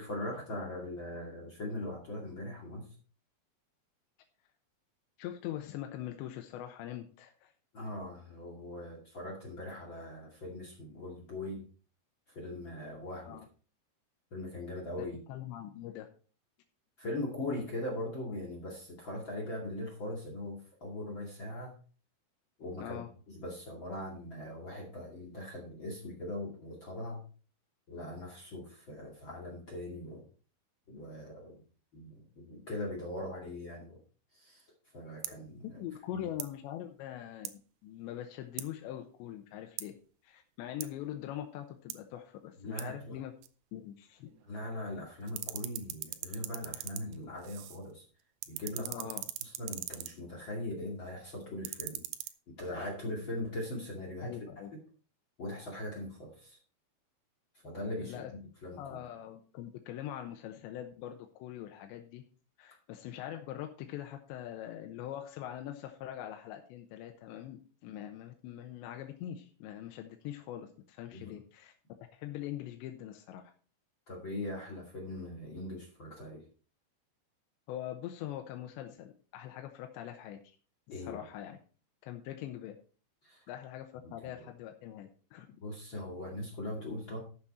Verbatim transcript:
اتفرجت على ال- الفيلم اللي بعته لك امبارح ونص. شفته بس ما كملتوش الصراحة، نمت. اه، واتفرجت امبارح على فيلم اسمه اولد بوي. فيلم آه، وهمي. اه. فيلم كان جامد ده قوي. بيتكلم عن ايه ده؟ فيلم كوري كده برضو يعني، بس اتفرجت عليه بقى بالليل خالص، اللي هو في اول ربع ساعة. وما اه. كملتوش، بس عبارة عن آه، واحد بقى ايه دخل الاسم كده وطلع، لقى نفسه في في عالم تاني و- و- وكده بيدوروا عليه يعني. فكان الكوري انا مش عارف ب- ما بتشدلوش قوي الكوري، مش عارف ليه. مع ان بيقولوا الدراما بتاعته بتبقى تحفة، بس مش لا، عارف ليه ما بتشدنيش. لا، لا، الافلام الكوري غير بقى الافلام العاديه خالص. بيجيب لك قصه اه. اصلا انت مش متخيل ايه اللي هيحصل طول الفيلم. انت قاعد طول الفيلم بترسم سيناريوهات ايوه ايوه. للأفلام، وتحصل حاجه تانية خالص. فده اللي لا بيشدني في الافلام الكوري. الصراحة كانوا بيتكلموا على المسلسلات برضو الكوري والحاجات دي، بس مش عارف جربت كده حتى، اللي هو اغصب على نفسي اتفرج على حلقتين ثلاثة، ما ما ما, ما, ما عجبتنيش، ما, ما شدتنيش خالص، ما تفهمش ليه. بحب الانجليش جدا الصراحة. طب ايه احلى فيلم انجلش اتفرجت عليه؟ هو بص، هو كمسلسل احلى حاجة اتفرجت عليها في حياتي ايه؟ الصراحة يعني، كان بريكنج باد. ده احلى حاجة اتفرجت عليها لحد وقتنا هذا. بص، هو الناس كلها بتقول طه،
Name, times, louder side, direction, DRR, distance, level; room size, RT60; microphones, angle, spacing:
voice 1, 0.0-2.9 7.7-11.6 12.3-13.4 14.3-15.2 17.0-21.7 22.6-23.0 23.3-27.2 27.9-30.2 30.9-31.6 31.9-34.0 34.3-34.7 34.9-35.8 36.1-36.3 42.6-43.2 44.5-48.0 48.5-49.1 49.4-52.0 52.6-54.3 55.4-56.6 57.6-59.0 71.1-71.3 74.1-76.4 80.9-81.2 83.2-83.4 84.0-84.5 85.6-87.2, left 1 dB, 35° left, 0 dB, 2.4 m, -40 dB
voice 2, 5.2-7.5 13.3-13.5 15.0-16.1 22.8-23.1 35.6-37.5 37.8-40.0 40.2-43.3 43.7-44.3 48.8-49.2 54.2-54.7 58.0-58.3 58.8-62.2 62.6-71.8 72.1-73.5 77.7-80.6 80.9-81.6 82.0-82.8 83.5-85.5, left 11 dB, 90° left, 5 dB, 3.2 m, -43 dB
wind up toy, 35.2-35.4 36.3-36.6 37.5-37.6 38.6-38.7 39.8-39.9 40.8-40.9 41.9-42.0 42.8-42.9 43.4-43.5 44.3-44.9 45.2-47.9 48.2-50.2 51.4-52.3, right 14 dB, 85° right, 3.0 m, -42 dB
12.0 x 7.8 x 4.3 m, 0.38 s
omnidirectional pair, 5.0 m